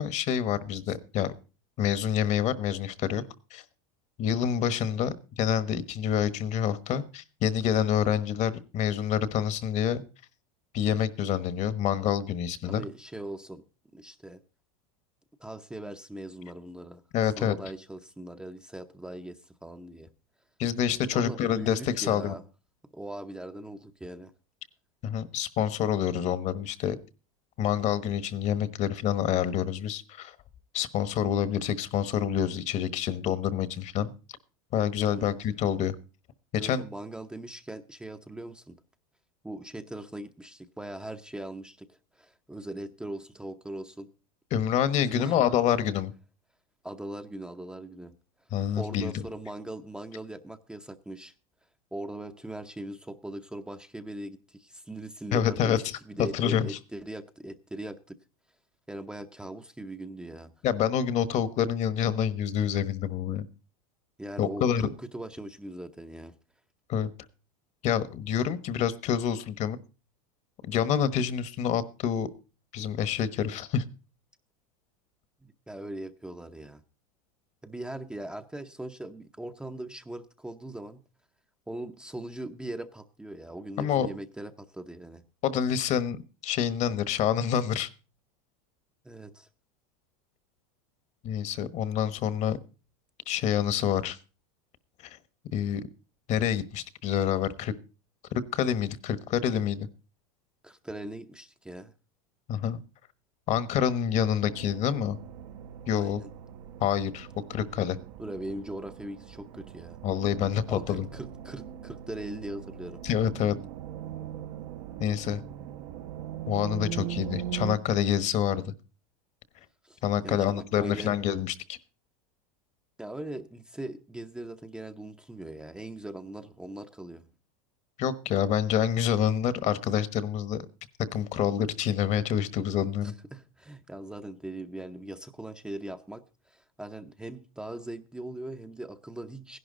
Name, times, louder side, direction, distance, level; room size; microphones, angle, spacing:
voice 1, 0.0-1.3 1.8-3.2 3.5-3.6 4.2-10.0 10.7-12.8 17.1-17.5 20.6-22.3 25.0-27.0 27.6-30.3 30.7-34.1 34.7-35.9 36.6-36.8 44.5-46.1 48.5-49.1 55.3-56.0 56.3-56.8 60.6-63.4 64.4-64.9 66.9-67.1 67.8-69.8 70.7-72.3 72.7-73.8 83.8-84.1 85.4-87.9 91.2-92.6 93.3-94.2 95.0-95.2 95.5-95.8 96.3-97.7 98.5-99.9 102.5-102.8 103.5-105.2 105.9-106.2 106.8-108.0 110.0-111.1 113.0-113.5 115.0-115.4 116.5-118.7 120.0-121.8 128.0-130.6 131.0-133.1, left 9 dB, 40° left, 1.3 m, -27 dB
voice 2, 12.6-13.6 13.9-14.4 15.4-17.0 17.4-20.1 21.1-22.4 22.9-24.3 35.1-35.5 36.6-38.8 39.4-44.1 45.0-45.4 46.8-48.2 48.8-51.3 51.9-58.2 58.9-60.5 64.2-66.3 75.4-76.8 77.6-81.0 81.7-85.3 89.0-89.5 100.6-101.9 105.9-106.3 108.2-110.0 110.7-113.0 119.8-121.1 123.0-127.3 133.0-139.6, right 1 dB, 5° right, 0.7 m, -40 dB
sound 1, 104.5-117.8, right 10 dB, 70° right, 1.2 m, -40 dB
15.5 x 11.0 x 3.8 m
supercardioid pair, 125°, 18 cm